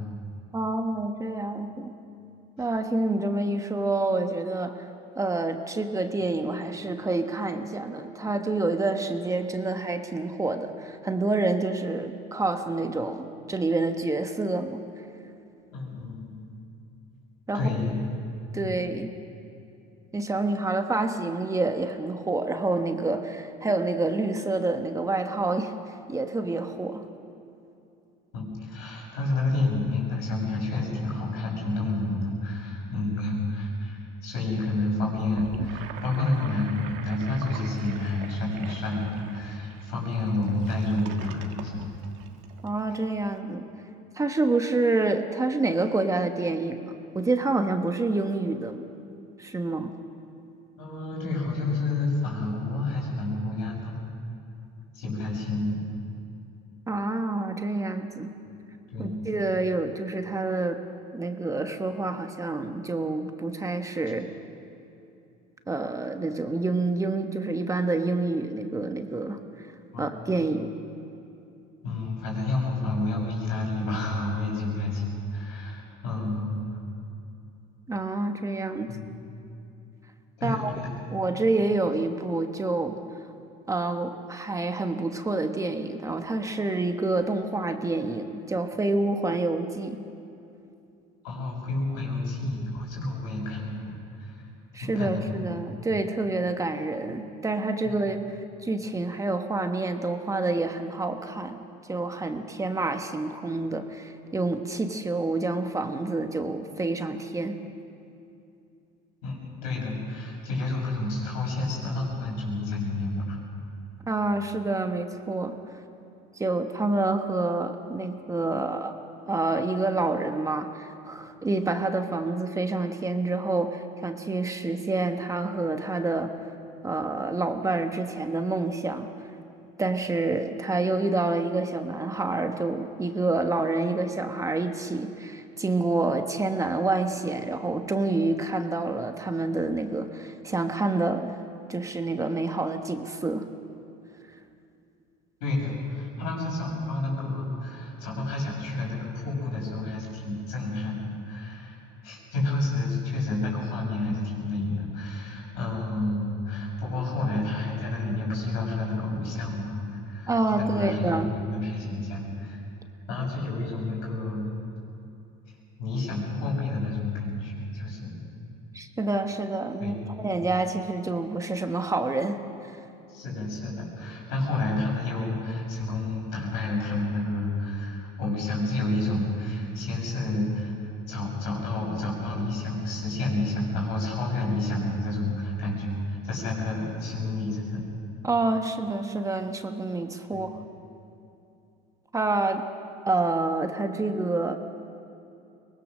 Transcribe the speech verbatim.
哦，这样子。那听你这么一说，我觉得，呃，这个电影我还是可以看一下的。它就有一段时间真的还挺火的，很多人就是 cos 那种这里面的角色嘛。嗯，然后，可以。对，那小女孩的发型也也很火，然后那个还有那个绿色的那个外套也也特别火。嗯，当时那个电影里面的小女孩确实挺好看，挺动人的。嗯，所以很多方面，包括那个男男杀手，其实也还算挺帅的，方便我们代入吧，可能是。哦，这样子，它是不是它是哪个国家的电影啊？我记得它好像不是英语的，是吗？呃，对，好像是法国还是哪个国家的，记不太清了。啊，这样子，我对，记得有，就是他的那个说话好像就不太是呃那种英英，就是一般的英语那个那个呃哦，电影。嗯，反正要么法国，要么意大利吧，我也记不太清。嗯啊，这样子。嗯，但对的对的。我这也有一部就呃还很不错的电影，然后它是一个动画电影，叫《飞屋环游记》。哦，《飞屋环游记》哦，这个我也看过，挺是的，感人的。是的，对，特别的感人，但是它这个剧情还有画面都画的也很好看，就很天马行空的，用气球将房子就飞上天。嗯，对的，就有种那种超现实的浪漫主义在里面吧。啊，是的，没错，就他们和那个呃一个老人嘛，也把他的房子飞上天之后，想去实现他和他的呃老伴儿之前的梦想，但是他又遇到了一个小男孩儿，就一个老人一个小孩儿一起，经过千难万险，然后终于看到了他们的那个想看的，就是那个美好的景色。对的，他当时找到那个找到他想去的那个瀑布的时候，还是挺震撼的。就当时确实那个画面还是挺美的。嗯，不过后来他还在那里面不是遇到他的那个偶像嘛，就啊，两个人还有对的。有个太形象，然后就有一种那个理想破灭的那种感觉，就是是的，是的，那对，探险家其实就不是什么好人。是的，是的，但后来他们又成功打败了他的那个偶像，就有一种先是找找到找到理想，实现理想，然后超越理想的这种感觉，这三个心理真的，哦，是的，是的，你说的没对，错。他呃，他这个。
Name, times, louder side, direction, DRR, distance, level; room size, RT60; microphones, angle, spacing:
voice 1, 0.5-2.0 2.6-4.8 5.1-14.8 17.5-17.7 18.5-19.1 20.1-27.0 42.6-43.7 44.2-48.8 49.4-49.9 56.9-58.3 59.0-60.8 61.1-64.3 65.7-69.7 70.0-70.7 77.9-79.0 80.4-80.7 81.1-83.0 83.7-90.0 94.7-98.2 98.6-101.6 101.9-107.6 114.1-115.6 116.4-118.9 119.3-126.3 126.8-129.1 129.8-141.3 141.7-143.5 160.3-161.3 168.7-172.8 188.2-190.5 192.1-192.6 193.1-194.6, right 2 dB, 15° right, 6 dB, 1.3 m, -28 dB
voice 2, 15.7-16.5 17.5-17.9 18.6-18.8 28.3-41.9 50.8-54.0 54.9-55.8 58.4-58.6 58.9-59.1 69.9-70.1 71.8-75.0 75.3-76.8 78.9-79.1 80.4-80.9 91.2-93.9 94.2-94.4 94.8-95.5 97.8-97.9 109.2-113.4 145.4-151.8 152.0-162.6 163.1-164.5 165.8-168.2 169.8-170.1 173.1-180.7 181.1-187.9 190.3-190.5, left 2 dB, 85° left, -2 dB, 7.1 m, -30 dB
Gurgling / Sink (filling or washing), 35.2-42.7, right 7 dB, 75° right, 1.5 m, -42 dB
23.5 x 19.5 x 6.4 m, 2.7 s
supercardioid pair, 110°, 19 cm